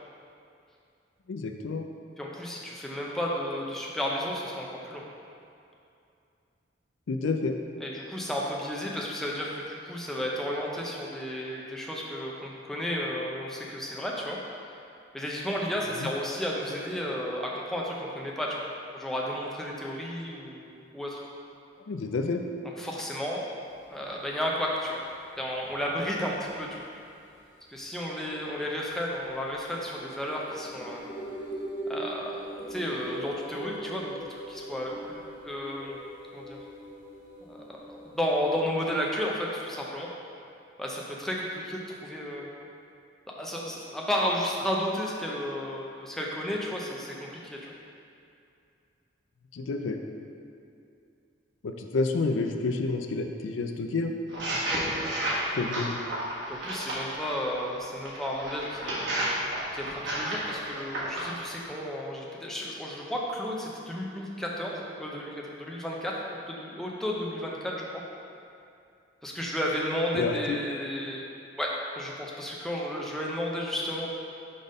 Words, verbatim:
Exactement. Puis en plus, si tu fais même pas de de supervision, ce sera encore plus long. Tout à fait. Et du coup, c'est un peu biaisé parce que ça veut dire que du coup, ça va être orienté sur des des choses que qu'on connaît, heu, on sait que c'est vrai, tu vois? Mais techniquement, l'I A, ça sert aussi à nous aider, heu, à comprendre un truc qu'on connaît pas, tu vois? Genre à démontrer des théories ou ou autre. Oui, tout à fait. Donc forcément, heu, bah, il y a un couac, tu vois? Et on on la bride un petit peu, tu vois? Parce que si on les on les réfrène, on la réfrène sur des valeurs qui sont, heu heu, tu sais, heu, de l'ordre du théorique, tu vois? Donc des trucs qui soient, hem, comment dire? Heu, dans dans nos modèles actuels, en fait, tout simplement, bah, ça peut être très compliqué de trouver, heu, bah, ça ça à part juste radoter ce qu'elle, heu, ce qu'elle connaît, tu vois? C'est c'est compliqué, tu vois? Tout à fait. Bah, de toute façon, elle va juste piocher dans ce qu'elle a déjà stocké, hein. Comme données. En plus, c'est même pas, heu, c'est même pas un modèle qui, heu, qui apprend tous les jours parce que le je sais plus c'est quand en G P T, je je crois que Claude c'était deux mille quatorze, heu, deux mille quatorze, deux mille vingt-quatre, automne automne deux mille vingt-quatre, je crois. Parce que je lui avais demandé P R T. des ouais, je pense, parce que quand je je lui avais demandé justement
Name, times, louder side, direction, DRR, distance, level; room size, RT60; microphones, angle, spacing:
voice 1, 1.3-1.9 7.1-7.5 16.0-16.1 21.9-22.4 49.5-50.0 51.6-54.1 55.5-56.0 70.1-70.6, left 3 dB, 85° left, 5 dB, 0.4 m, -29 dB
voice 2, 2.2-5.0 7.8-14.4 15.1-18.6 18.9-21.2 22.8-23.4 23.9-25.0 25.4-26.9 27.7-31.0 31.9-32.4 32.7-36.0 36.3-36.6 37.4-40.1 40.8-42.5 43.4-47.7 54.7-55.0 56.5-59.2 59.7-66.2 66.5-68.0 69.2-71.2 71.6-71.7 72.0-74.1, equal, ahead, -3 dB, 0.6 m, -33 dB
sound 1, 24.7-24.8 25.2-25.3 25.7-26.6 27.4-27.5 29.3-29.4 29.8-38.6, right 1 dB, 65° left, 1.3 m, -41 dB
sound 2, 54.3-57.4 58.1-61.4, right 1 dB, 65° right, 1.4 m, -32 dB
5.2 x 4.0 x 5.2 m, 2.6 s
head